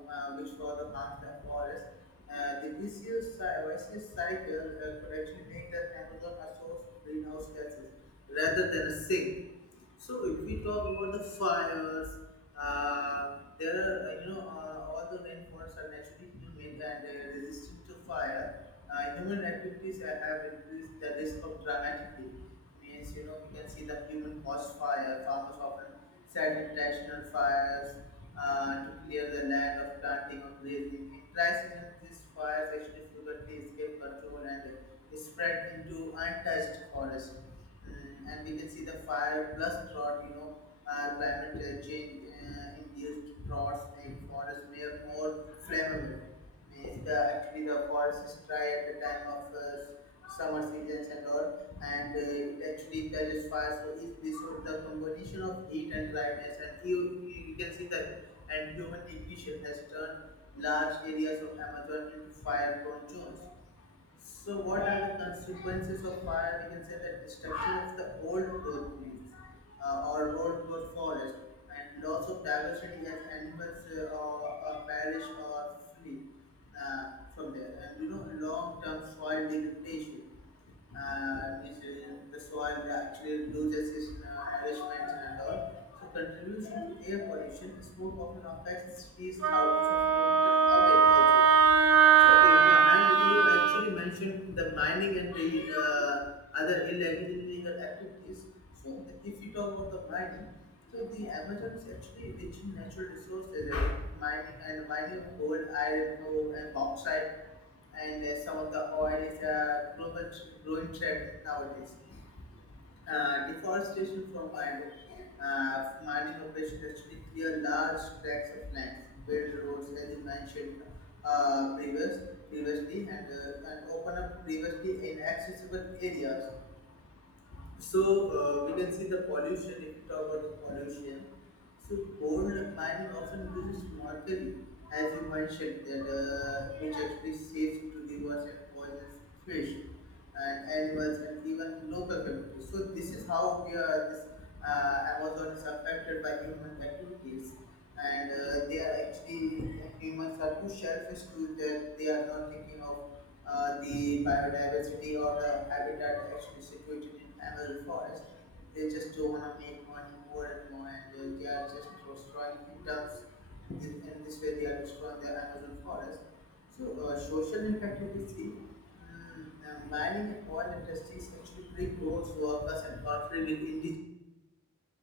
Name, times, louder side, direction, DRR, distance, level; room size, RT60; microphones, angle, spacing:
voice 1, 0.0-1.8 2.3-6.8 7.1-7.7 8.3-9.3 10.1-12.0 12.6-13.3 13.6-16.0 16.4-17.4 18.1-18.5 18.9-22.3 22.8-25.7 26.3-27.8 28.3-30.2 30.6-31.0 31.3-31.8 32.4-32.8 33.3-34.7 35.4-36.7 36.9-37.2 37.8-40.5 40.9-43.1 43.4-45.3 45.6-46.1 46.7-49.8 50.2-51.5 51.8-58.1 58.5-60.1 60.6-62.0 62.4-63.3 64.5-67.1 67.4-69.2 69.8-71.3 71.7-75.6 76.0-76.2 76.7-77.1 77.4-80.0 80.9-85.6 86.0-87.7 88.0-88.8 89.2-89.7 90.1-91.4 92.2-96.2 96.5-98.3 98.8-100.5 100.9-107.2 107.9-110.3 110.6-111.2 111.4-111.8 113.1-114.8 115.1-116.9 117.3-118.4 118.7-118.9 119.3-120.7 121.2-122.1 122.5-125.4 125.7-126.4 127.9-131.2 131.9-134.5 134.9-137.7 137.9-139.1 139.5-139.7 140.3-142.4 142.7-144.0 144.6-147.4 148.0-153.0 153.5-156.4 156.9-158.2 158.7-162.6 162.8-163.1 163.7-166.1 166.8-168.6 169.1-174.0, left 2 dB, 75° left, 1 dB, 0.6 m, -35 dB
Wind instrument woodwind instrument, 89.4-93.8, right 6 dB, 75° right, 0.4 m, -21 dB
3.1 x 2.9 x 4.4 m, 0.99 s
head